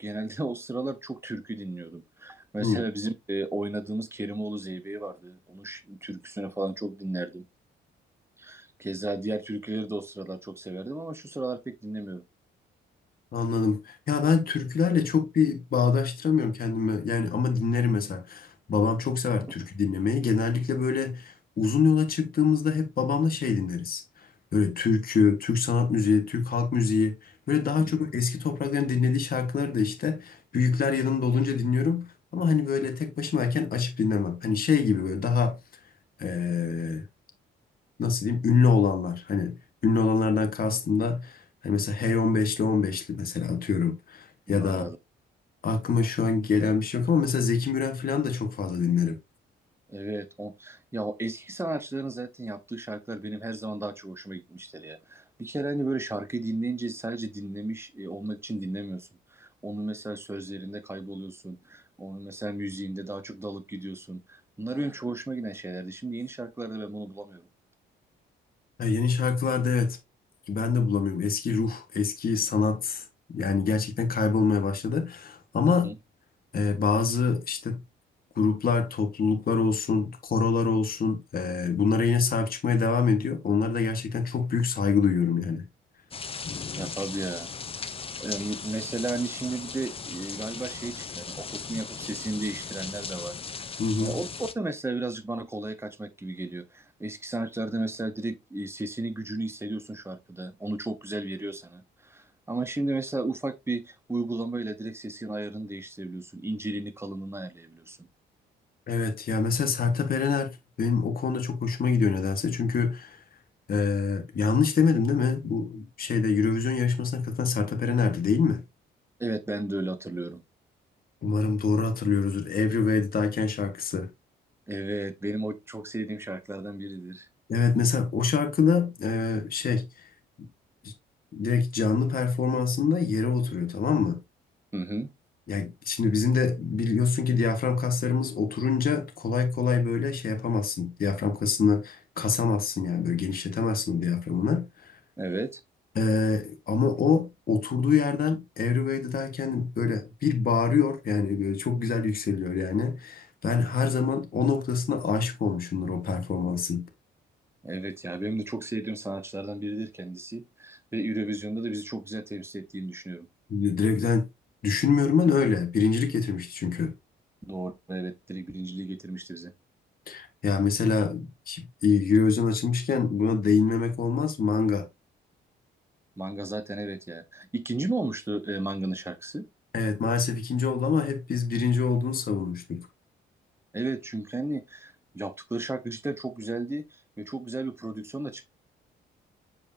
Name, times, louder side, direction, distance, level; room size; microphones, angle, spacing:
voice 1, 0.0-7.5 8.4-12.2 27.8-27.9 44.5-45.0 49.9-67.5 75.7-76.0 86.8-87.5 88.2-93.4 94.0-108.1 119.2-120.4 124.7-127.3 134.7-135.1 145.2-145.6 157.6-163.3 167.5-169.5 176.2-179.5 183.7-188.5, right 2 dB, 10° right, 1.0 m, -34 dB
voice 2, 13.3-24.0 24.5-32.1 32.3-35.5 36.2-37.1 38.0-39.5 39.8-44.8 45.6-49.2 68.8-70.0 70.5-75.9 76.5-77.8 78.3-85.6 93.8-94.1 108.9-113.2 113.7-118.6 121.2-124.1 127.5-129.8 130.4-130.5 130.8-130.9 131.3-134.2 135.5-144.9 145.9-156.9 163.5-164.2 164.6-166.9 170.1-174.9 179.7-182.9, left 5 dB, 50° left, 1.5 m, -25 dB
sound 1, 86.1-94.5, left 5 dB, 30° left, 0.7 m, -37 dB
7.3 x 4.8 x 2.7 m
cardioid pair, 90°, 20 cm